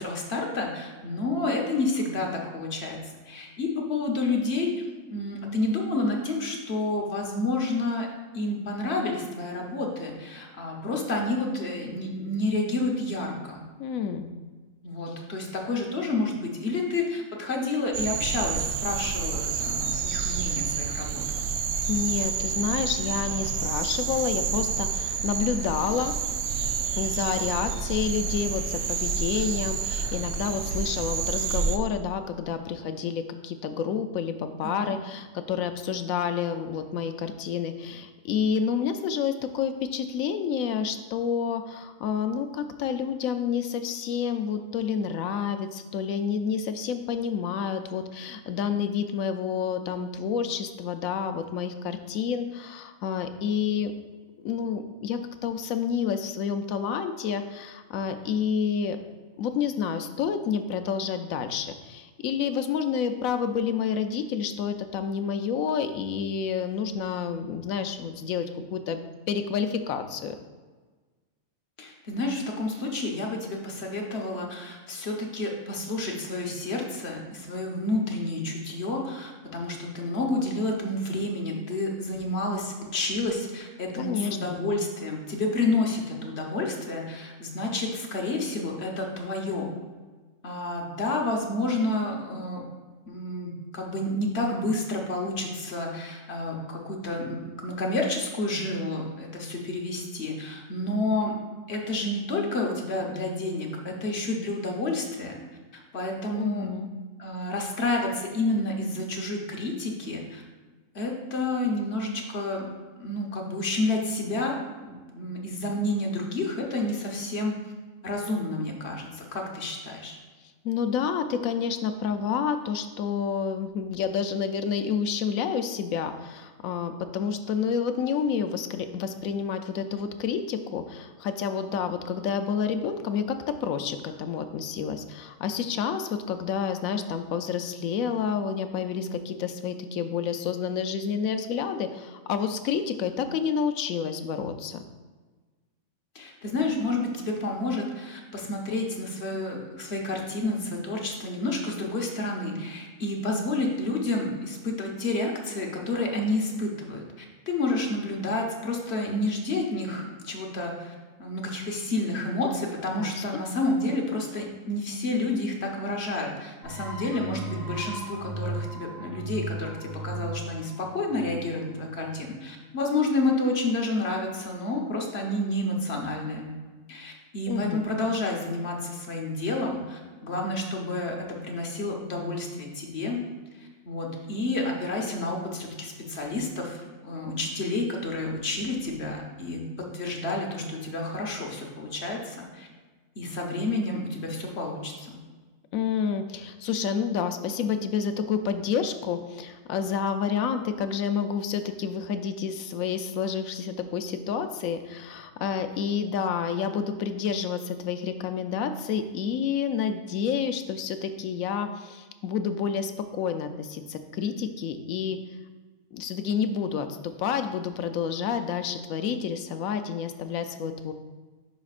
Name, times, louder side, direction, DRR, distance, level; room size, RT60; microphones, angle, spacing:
voice 1, 0.0-8.1 8.3-13.6 14.8-21.4 34.6-34.9 71.8-89.7 90.4-92.6 93.1-101.4 101.7-105.4 105.7-106.7 107.2-110.4 110.9-112.7 113.0-114.6 114.8-117.7 118.0-120.2 146.1-160.9 161.2-176.5 176.9-183.2 183.6-192.7 193.2-195.2, left 2 dB, 55° left, 0 dB, 1.3 m, -30 dB
voice 2, 13.8-14.3 21.9-26.1 26.9-53.9 54.4-59.0 59.4-69.0 69.3-70.3 84.0-84.4 106.3-106.9 120.6-133.4 133.6-144.8 163.0-163.4 177.5-177.8 195.7-215.2 215.9-220.9, left 7 dB, 85° left, 8 dB, 1.0 m, -29 dB
sound 1, 17.9-31.8, right 6 dB, 65° right, 0.8 m, -29 dB
sound 2, 166.6-172.1, right 2 dB, 40° right, 2.1 m, -37 dB
11.0 x 5.1 x 2.4 m, 1.3 s
omnidirectional pair, 1.4 m